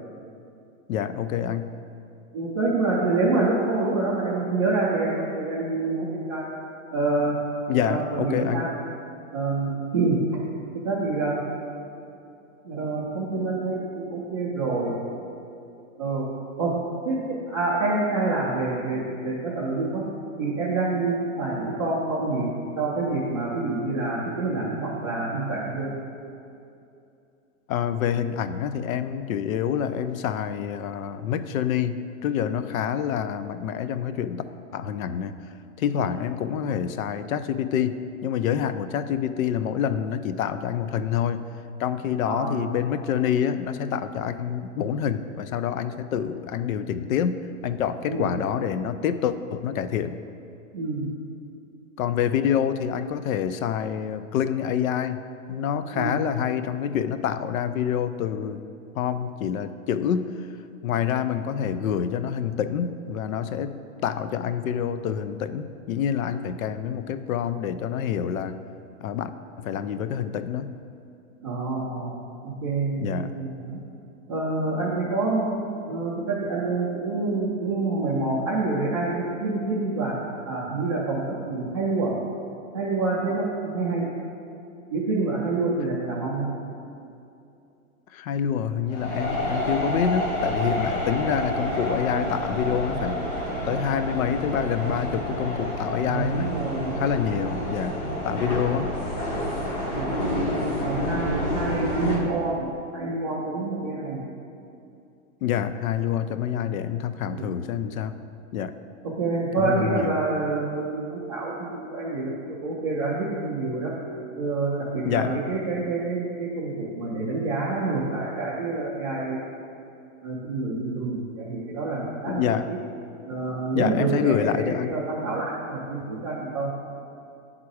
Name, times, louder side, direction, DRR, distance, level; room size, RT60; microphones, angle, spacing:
voice 1, 0.9-1.7 7.7-8.7 27.7-34.4 34.7-35.3 35.8-37.9 38.2-41.5 41.8-50.2 52.0-55.2 55.5-58.6 58.9-60.5 60.8-68.6 69.0-69.3 69.6-70.7 73.0-73.3 88.1-93.2 93.6-96.5 97.0-98.9 105.4-108.2 108.5-108.8 109.6-110.1 115.0-115.4 122.3-122.7 123.7-124.9, left 8 dB, 75° left, 12 dB, 0.5 m, -27 dB
voice 2, 2.3-6.4 6.9-7.3 7.8-8.7 9.3-10.4 10.7-11.4 12.6-14.9 16.0-16.3 16.6-16.8 17.0-20.0 20.4-22.5 22.8-25.9 42.3-42.6 48.1-48.3 50.7-51.1 55.9-56.2 71.4-72.1 72.6-73.8 74.3-75.5 75.9-80.2 80.5-82.1 82.7-84.1 84.9-86.5 96.0-97.0 97.3-97.4 99.9-100.2 100.8-102.7 102.9-104.2 107.3-107.5 109.0-113.9 114.3-119.4 120.2-122.4 122.7-122.8 123.3-126.7, right 3 dB, 20° right, -10 dB, 0.4 m, -27 dB
sound 1, 88.9-102.2, equal, 40° left, 1.0 m, -28 dB
9.4 x 3.7 x 4.7 m, 2.6 s
supercardioid pair, 180°, 42 cm